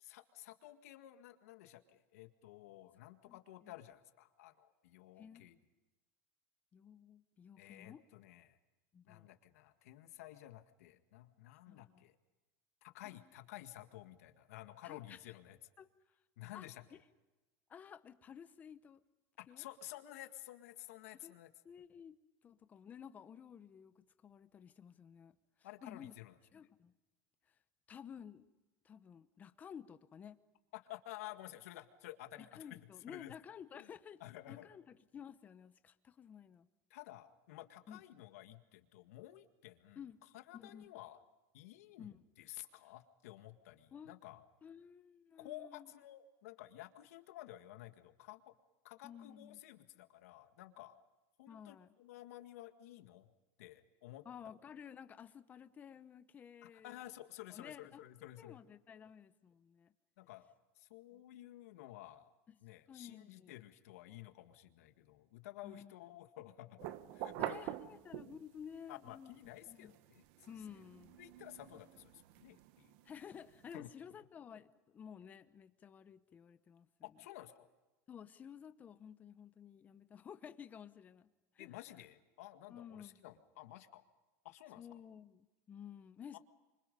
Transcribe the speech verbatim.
さ砂糖系もな、なんでしたっけ？えっと、なんとか糖ってあるじゃないですか。あの、美容系に。美容、美容系のえーっとね、なんだっけな、天才じゃなくて、な、なんだっけ。高い、高い砂糖みたいな。あの、カロリーゼロのやつ。なんでしたっけ？あ、え、パルスイートあ、系そ、そんなやつ、そんなやつ、そんなやつ、パルそんなやつ。スイートとかもね、なんかお料理でよく使われたりしてますよね。あれカロリーゼあ、なんかロなんですよね。違うかな。多分、多分、ラカントとかね。あ、あ、あ、ごめんなさい。それだ。それ、当たり、ラ当たりです。カント、ね、それです。ラカント、ラカント聞きますよね。私買ったことないな。ただ、まあ、うん、高いのが一点と、もう一点、うん、うん、体にはいいうん、うん。んですかって思ったり、なんわ、か、うーん、後発の、なんか薬品とまでは言わないけど、化化う学合ん、成物だから、なんか、本当にはい。この甘みはいいのって思っあ、たこと。わかる。なんかアスパルテームああ、系そ、それもね、それそれアスそれそれそれ。パルテームは絶対ダメですもんね。なんか、そういうのは確ね、か信じてに。る人はいいのかもしれないけど、疑う人うん。は、使い始めたら本当ね、あ、まあ、きりないですけどね。うそそれ言っん。たら砂糖だってそうですもんねっていう。あ、でも白砂糖はもうね、めっちゃ悪いって言われてますよあ、ね。そうなんですか？そう、白砂糖は本当に本当にやめた方がいいかもしれない。え、マジであ、なんうだ、俺好きん。なの。あ、マジか。あ、そうなんですか？そう。うん。え、あ、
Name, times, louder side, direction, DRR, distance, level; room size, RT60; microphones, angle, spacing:
voice 1, 0.0-5.6 7.6-8.6 9.1-12.2 12.8-15.6 16.4-16.8 19.4-21.5 25.6-26.3 30.7-32.8 33.1-33.3 33.7-33.9 34.2-34.7 36.9-40.0 40.3-41.2 41.5-44.4 45.4-48.5 48.8-51.0 51.4-53.3 53.6-54.2 56.6-58.6 60.2-60.5 60.8-62.3 62.6-67.6 68.9-70.2 71.2-72.9 73.7-73.9 77.0-77.7 81.6-84.0 84.4-85.0 86.3-86.4, left 15 dB, 85° left, 7 dB, 1.9 m, -53 dB
voice 2, 3.3-3.7 5.2-5.5 6.7-8.0 8.9-9.3 11.7-12.0 13.0-13.3 14.8-15.2 15.8-15.9 16.5-16.7 17.7-19.0 19.5-19.7 21.1-21.4 21.6-22.2 22.4-25.4 25.8-26.1 26.5-26.9 27.9-28.5 28.8-30.4 32.4-36.7 37.9-38.2 40.0-40.2 40.5-40.8 42.0-42.2 43.9-44.1 44.6-45.9 49.0-49.6 51.5-51.9 54.2-57.0 57.5-58.0 58.4-59.9 61.1-61.2 62.9-63.6 65.6-65.9 67.4-69.3 69.7-69.9 70.5-71.2 73.0-76.9 78.1-81.3 81.5-81.7 82.7-83.2 84.8-86.4, left 8 dB, 20° left, 12 dB, 0.9 m, -53 dB
sound 1, 66.8-68.6 69.1-73.7, right 14 dB, 55° right, 1.1 m, -46 dB
27.5 x 25.0 x 5.4 m, 1.1 s
supercardioid pair, 160°, 8 cm